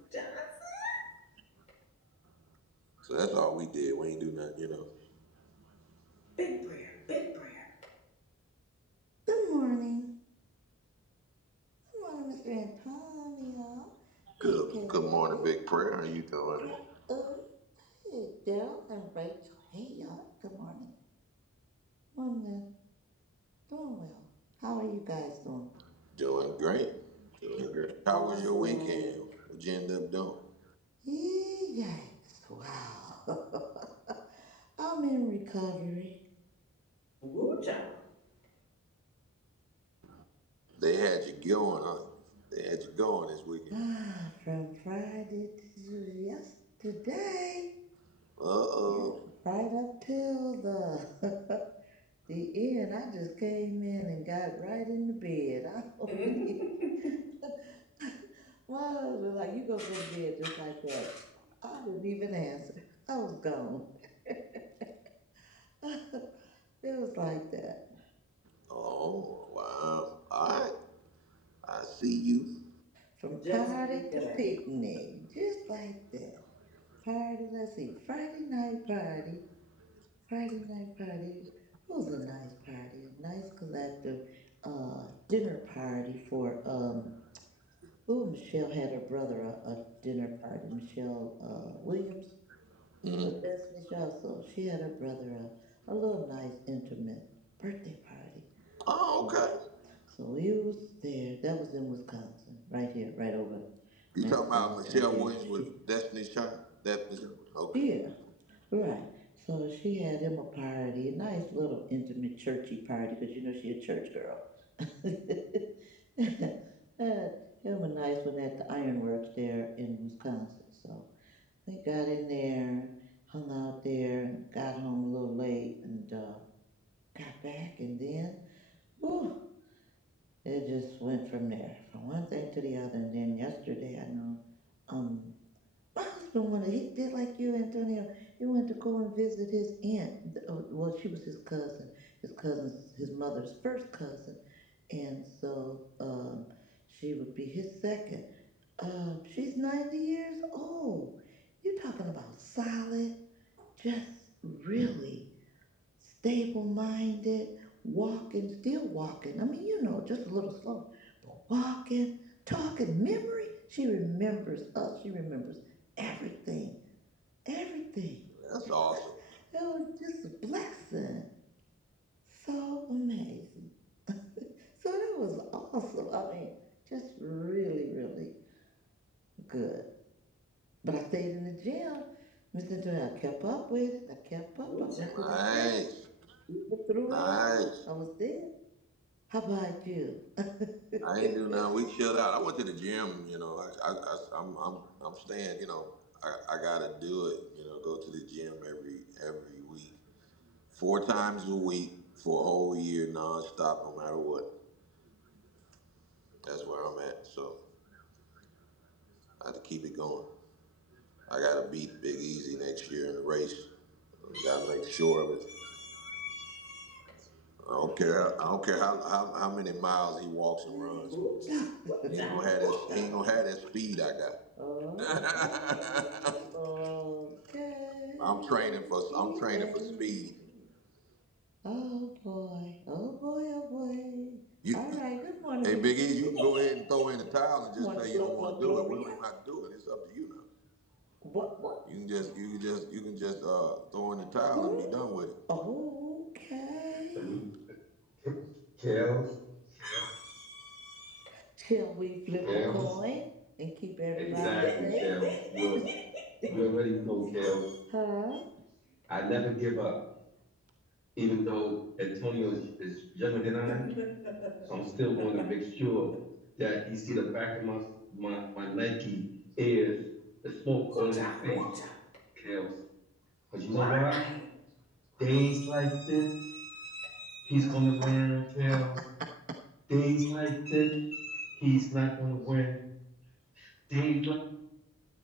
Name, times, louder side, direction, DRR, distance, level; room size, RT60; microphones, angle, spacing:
voice 1, 0.1-1.0 6.4-7.7 28.1-29.1 37.2-38.0 56.1-57.1 59.8-60.1 60.9-61.2 73.4-73.6 73.9-74.4 184.6-185.1 214.3-215.1 215.5-217.0 221.1-221.6 221.9-222.3 222.6-223.0 236.4-236.6 249.8-251.3 254.3-256.2 257.4-257.5 263.6-264.7 265.1-265.4 270.9-271.9 273.7-274.4 275.3-275.4 275.7-277.5 277.9-278.2 280.6-281.6, equal, 30° left, -4 dB, 4.9 m, -38 dB
voice 2, 3.0-4.9 14.4-16.8 26.2-26.9 27.2-30.4 40.1-40.2 40.7-42.0 42.5-43.8 48.4-49.2 68.7-70.7 71.7-72.5 93.0-93.3 98.7-99.6 104.1-107.7 168.4-169.1 185.0-185.9 187.1-187.8 191.0-195.9 196.2-199.9 200.8-201.9 202.2-204.4 206.4-207.5 209.4-210.2 211.3-213.7 214.2-215.7 217.6-221.1 222.1-224.4 225.0-226.4 226.8-226.9 228.2-229.7 230.0-230.3 234.6-235.0 235.6-240.4 241.9-245.3, right 4 dB, 60° right, 9 dB, 0.6 m, -32 dB
voice 3, 9.3-10.1 11.9-13.9 14.4-15.5 16.6-16.8 17.1-17.4 17.8-19.3 19.7-20.9 22.1-22.6 23.7-24.2 24.6-25.7 31.0-36.2 43.7-46.5 46.8-47.7 48.9-49.1 49.4-51.6 52.3-56.3 57.4-61.1 61.6-62.7 63.1-64.9 65.4-68.1 72.9-76.4 77.0-79.4 80.3-81.5 81.9-87.1 88.1-92.3 93.2-95.5 95.9-97.2 97.6-98.3 99.2-99.3 100.1-103.6 103.9-105.3 105.6-105.7 107.7-108.1 108.5-114.4 114.8-116.6 117.0-117.4 117.6-121.4 121.7-122.9 123.3-126.4 127.1-128.7 129.0-129.4 130.4-134.4 134.9-135.3 135.9-148.4 148.8-153.1 153.6-155.2 156.0-165.6 166.0-166.7 167.4-168.2 168.6-169.0 169.5-171.2 172.3-173.7 174.1-176.5 176.9-178.3 179.5-179.8 180.8-185.8 186.5-188.5 189.3-192.1 218.2-218.5 220.7-221.2 221.5-221.6 222.9-223.2 224.6-225.1 225.3-228.8 229.1-230.3 230.5-230.7 231.6-234.4 234.7-236.4 237.8-239.2 241.2-241.8 244.5-245.1 245.5-247.4 251.3-253.3 253.6-255.1 257.9-258.4 277.6-278.1 278.7-279.6, right 1 dB, 35° right, 2 dB, 1.0 m, -36 dB
voice 4, 248.8-249.2 249.8-250.1 252.4-252.8 254.2-255.8 256.5-257.6 259.1-259.9 261.2-263.8 264.7-266.1 266.6-267.8 268.1-269.2 269.6-269.9 270.4-271.6 272.4-272.7 273.5-274.2 275.2-276.3 277.5-279.0 279.9-280.9 281.6-282.8 283.6-284.3, right 1 dB, 5° right, -3 dB, 4.6 m, -31 dB
13.0 x 8.7 x 4.5 m, 0.81 s
head